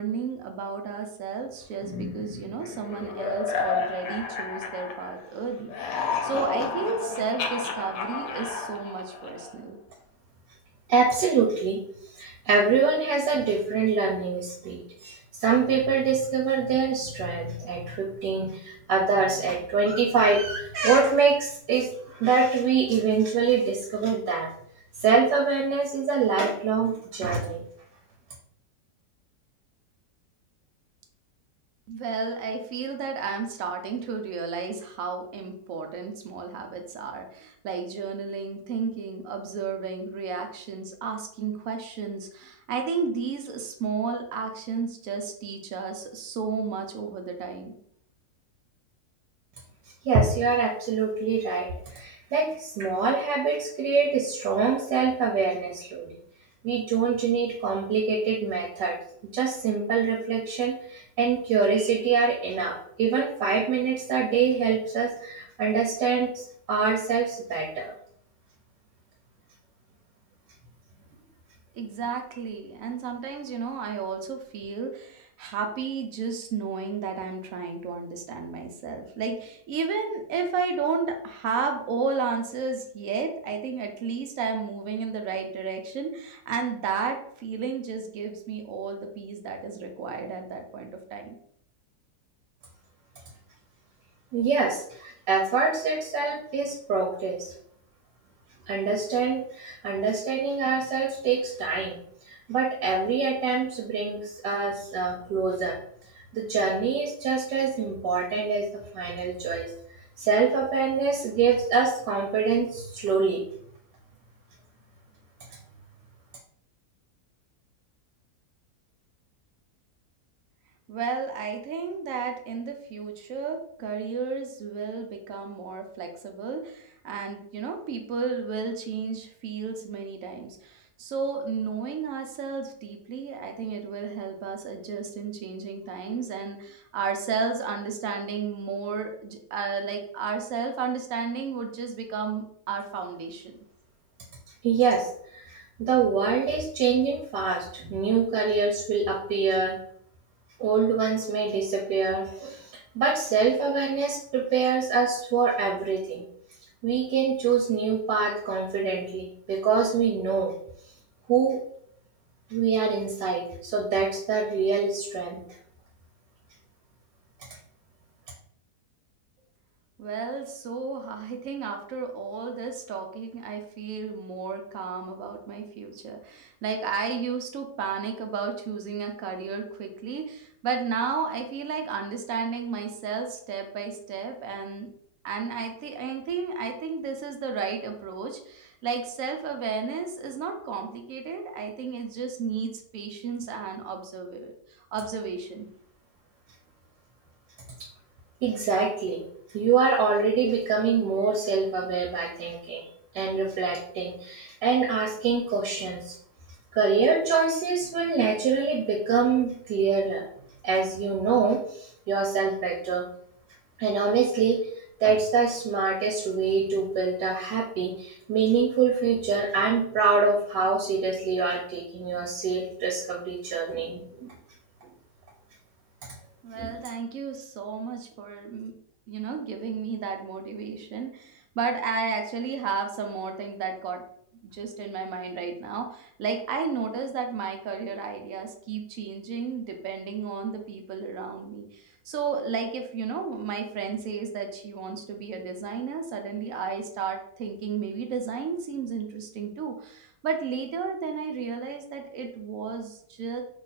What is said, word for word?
learning about ourselves just because you know someone else already chose their path early. So I feel self discovery is so much personal. Absolutely. Everyone has a different learning speed. Some people discover their strength at fifteen, others at twenty-five. What makes is that we eventually discover that self awareness is a lifelong journey. Well, I feel that I'm starting to realize how important small habits are, like journaling, thinking, observing reactions, asking questions. I think these small actions just teach us so much over the time. Yes, you are absolutely right. Like small habits create strong self awareness slowly. We don't need complicated methods, just simple reflection and curiosity are enough. Even five minutes a day helps us understand ourselves better. Exactly. And sometimes, you know, I also feel happy just knowing that I'm trying to understand myself. Like, even if I don't have all answers yet, I think at least I'm moving in the right direction. And that feeling just gives me all the peace that is required at that point of time. Yes, efforts itself is progress. Understand Understanding ourselves takes time, but every attempt brings us uh, closer. The journey is just as important as the final choice. Self awareness gives us confidence slowly. Well, I think that in the future, careers will become more flexible and you know, people will change fields many times. So, knowing ourselves deeply, I think it will help us adjust in changing times and ourselves understanding more, j- uh, like our self understanding would just become our foundation. Yes, the world is changing fast. New careers will appear, old ones may disappear. But self awareness prepares us for everything. We can choose new path confidently because we know who we are inside. So that's the real strength. Well, so I think after all this talking, I feel more calm about my future. Like I used to panic about choosing a career quickly, but now I feel like understanding myself step by step and and I think I think I think this is the right approach. Like self-awareness is not complicated. I think it just needs patience and observe observation. Exactly. You are already becoming more self aware by thinking and reflecting and asking questions. Career choices will naturally become clearer as you know yourself better. And honestly, that's the smartest way to build a happy, meaningful future. I'm proud of how seriously you are taking your self discovery journey. Well, thank you so much for, mm, you know, giving me that motivation. But I actually have some more things that got just in my mind right now. Like, I noticed that my career ideas keep changing depending on the people around me. So, like, if, you know, my friend says that she wants to be a designer, suddenly I start thinking maybe design seems interesting too. But later, then I realized that it was just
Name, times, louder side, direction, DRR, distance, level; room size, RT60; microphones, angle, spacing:
voice 1, 0.0-9.8 31.9-47.7 71.7-91.4 120.9-143.6 170.0-184.9 185.2-195.7 226.4-228.7 229.1-234.0 234.4-253.4, right 5 dB, 65° right, 4 dB, 0.9 m, -32 dB
sound 1, 1.8-5.3 5.6-9.6, left 5 dB, 80° left, 1.2 m, -32 dB
voice 2, 10.9-11.8 12.1-24.5 25.0-27.6 50.0-56.2 56.6-59.0 59.3-67.9 94.3-97.5 98.7-102.0 102.3-105.8 106.3-108.7 108.9-109.7 110.2-113.4 144.6-149.8 150.6-156.2 156.8-160.5 161.3-161.6 162.5-165.4 198.4-199.2 199.5-202.9 203.1-206.2 206.7-210.3 210.6-213.1 213.8-224.3 226.5-226.7, right 5 dB, 85° right, 1 dB, 1.3 m, -25 dB
2.9 x 2.4 x 4.0 m, 0.66 s
omnidirectional pair, 1.8 m